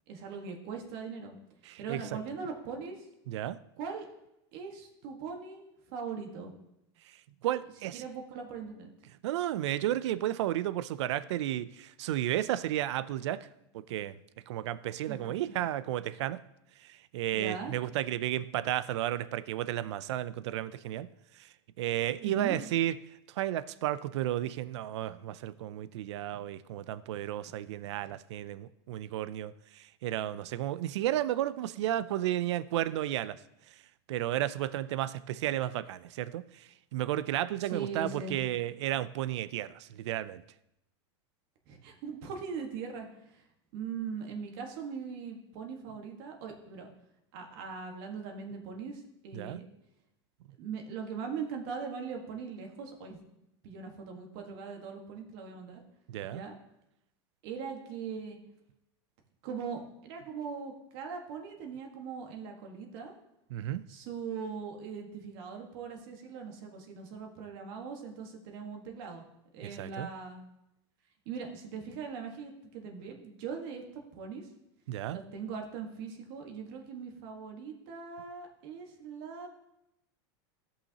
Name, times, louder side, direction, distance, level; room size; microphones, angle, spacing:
voice 1, 0.1-1.3 1.8-3.0 3.8-4.0 4.5-6.5 7.9-8.9 15.1-15.6 17.3-17.7 22.2-22.6 37.6-38.4 41.7-43.4 43.7-46.9 47.3-49.7 50.6-53.2 53.6-55.8 56.3-56.5 57.4-58.4 59.4-63.1 63.9-69.2 69.5-70.5 71.2-74.5 75.1-79.5, right 5 dB, 55° right, 1.5 m, -40 dB
voice 2, 1.7-2.2 3.3-3.6 7.1-7.2 7.4-8.0 9.2-13.5 13.7-14.2 14.5-16.4 16.8-21.1 21.4-21.5 21.8-22.9 23.4-33.4 34.1-40.4 49.3-49.6 56.1-56.4 63.5-63.9 69.6-70.1 74.9-75.2, right 13 dB, 80° right, 0.5 m, -33 dB
16.0 x 5.6 x 2.9 m
supercardioid pair, 145°, 14 cm